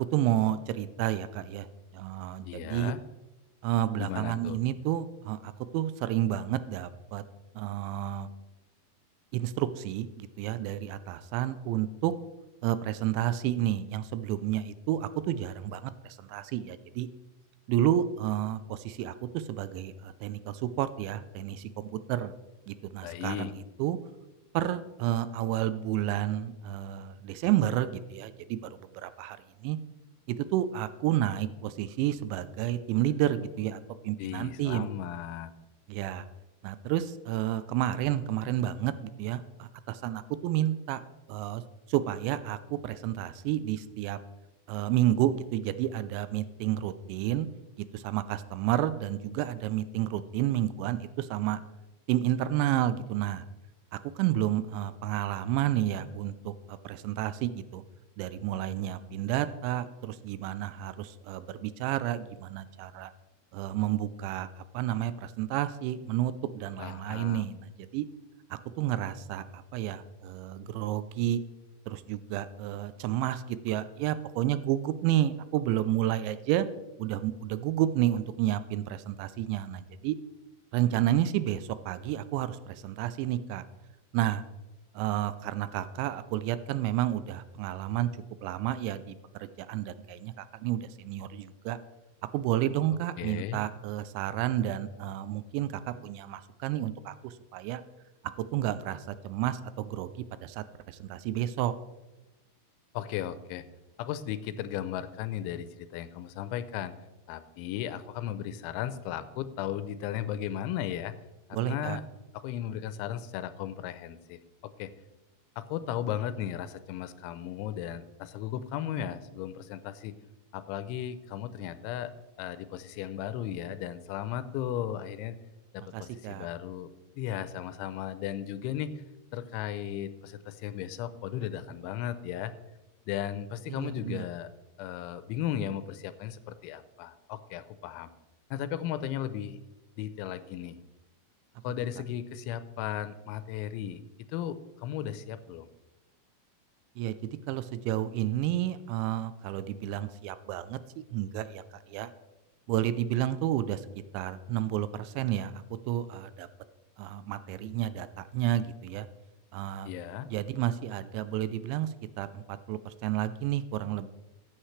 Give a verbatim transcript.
Aku tuh mau cerita ya Kak ya, eee, jadi, Iya, eee, gimana belakangan tuh? ini tuh, eee, aku tuh sering banget dapet, eee, instruksi gitu ya dari atasan untuk, eee, presentasi nih, yang sebelumnya itu aku tuh jarang banget presentasi ya. Jadi dulu, eee, posisi aku tuh sebagai, eee, technical support ya, teknisi komputer gitu. Nah sekarang Baik, itu per, eee, awal bulan, eee, Desember gitu ya, jadi baru beberapa hari ini, itu tuh aku naik posisi sebagai tim leader gitu ya atau ih pimpinan tim. selamat. Ya. Nah terus, eee, kemarin kemarin banget gitu ya, a atasan aku tuh minta, eee, supaya aku presentasi di setiap, eee, minggu gitu. Jadi ada meeting rutin gitu sama customer dan juga ada meeting rutin mingguan itu sama tim internal gitu. Nah, aku kan belum, eee, pengalaman nih ya untuk, eee, presentasi gitu. Dari mulai nyiapin data, terus gimana harus, eee, berbicara, gimana cara Eee, membuka apa namanya, presentasi, menutup dan lain-lain nih. Paham. Nah jadi aku tuh ngerasa apa ya, eee, grogi, terus juga, eee, cemas gitu ya, ya pokoknya gugup nih, aku belum mulai aja udah udah gugup nih untuk nyiapin presentasinya. Nah jadi rencananya sih besok pagi aku harus presentasi nih Kak. Nah, eee, karena Kakak aku lihat kan memang udah pengalaman cukup lama ya di pekerjaan dan kayaknya Kakak nih udah senior juga. Aku boleh dong Kak Oke, minta, eee, saran dan, eee, mungkin Kakak punya masukan nih untuk aku supaya aku tuh nggak ngerasa cemas atau grogi pada saat presentasi besok. oke oke. Aku sedikit tergambarkan nih dari cerita yang kamu sampaikan, tapi aku akan memberi saran setelah aku tahu detailnya bagaimana ya, Boleh Kak? karena aku ingin memberikan saran secara komprehensif. Oke, aku tahu banget nih rasa cemas kamu dan rasa gugup kamu ya sebelum presentasi. Apalagi kamu ternyata, eee, di posisi yang baru ya dan selamat tuh akhirnya dapat Makasih posisi Kak. baru. Iya, sama-sama dan juga nih terkait presentasi yang besok, waduh dadakan banget ya. Dan pasti kamu Iya bener. juga, eee, bingung ya mau persiapannya seperti apa. Oke, aku paham. Nah, tapi aku mau tanya lebih detail lagi nih. Apa Kalau tuh dari Kak? segi kesiapan materi, itu kamu udah siap belum? Iya, jadi kalau sejauh ini, eee, kalau dibilang siap banget sih enggak ya, Kak, ya. Boleh dibilang tuh udah sekitar enam puluh persen ya aku tuh, eee, dapet, eee, materinya, datanya gitu ya. Eee, Iya? jadi masih ada boleh dibilang sekitar empat puluh persen lagi nih kurang lebih.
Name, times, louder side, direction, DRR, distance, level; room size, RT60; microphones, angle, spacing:
voice 1, 0.0-1.7 1.9-2.9 3.6-7.2 7.6-8.3 9.3-12.1 12.6-17.1 17.7-22.3 22.7-24.0 24.5-29.8 30.3-34.9 35.9-36.3 36.6-41.0 41.3-41.6 41.9-44.2 44.7-47.5 47.8-51.6 52.1-53.5 53.9-57.8 58.2-63.1 63.5-68.1 68.5-71.4 71.9-76.7 77.0-80.2 80.7-83.7 84.1-84.4 84.9-88.1 88.4-91.8 92.3-97.8 98.2-101.7 111.5-112.0 125.9-126.5 133.7-134.2 147.0-150.8 151.1-152.1 152.7-153.9 154.1-156.5 157.0-159.1 159.5-159.9 160.3-164.1, right 12 dB, 85° right, 14 dB, 2.8 m, -31 dB
voice 2, 2.4-3.0 4.0-4.6 23.0-23.5 34.2-35.5 66.8-67.5 93.2-93.6 102.9-103.6 104.0-106.9 107.3-111.1 111.5-112.0 112.4-114.4 114.8-114.9 115.6-120.2 120.5-122.1 122.4-125.4 125.7-126.9 127.2-128.9 129.3-132.5 133.1-134.5 134.8-138.1 138.5-139.6 140.0-140.8 141.6-144.0 144.3-145.7 159.9-160.3, left 11 dB, 90° left, 13 dB, 3.0 m, -35 dB
14.5 x 8.8 x 3.2 m, 1.1 s
omnidirectional pair, 5.3 m